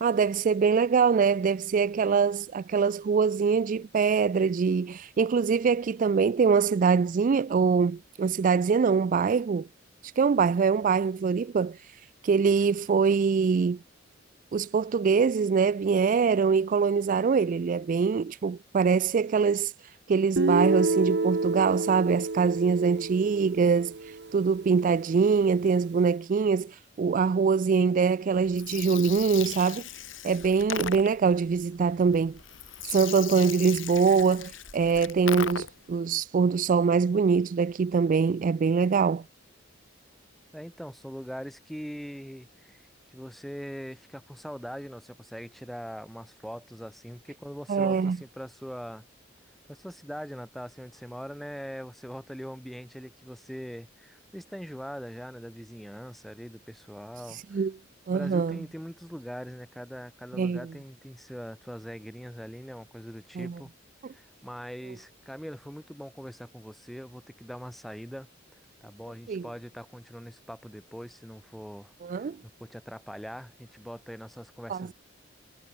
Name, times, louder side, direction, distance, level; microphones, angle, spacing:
voice 1, 0.0-9.7 10.0-11.8 12.2-13.8 14.5-19.7 20.1-29.9 30.2-32.4 32.8-39.2 47.7-48.2 57.3-57.7 58.1-58.6 60.4-60.6 63.4-63.6 69.3-69.5 72.0-72.4 74.7-74.9, right 5 dB, 45° right, 0.3 m, -24 dB
Guitar, 20.4-24.3, right 3 dB, 60° right, 1.0 m, -28 dB
Gurgling, 28.4-35.9, left 7 dB, 80° left, 3.3 m, -38 dB
voice 2, 40.5-42.8 43.1-49.0 49.7-57.7 58.1-63.7 64.1-68.3 68.8-74.9, equal, ahead, 1.7 m, -42 dB
head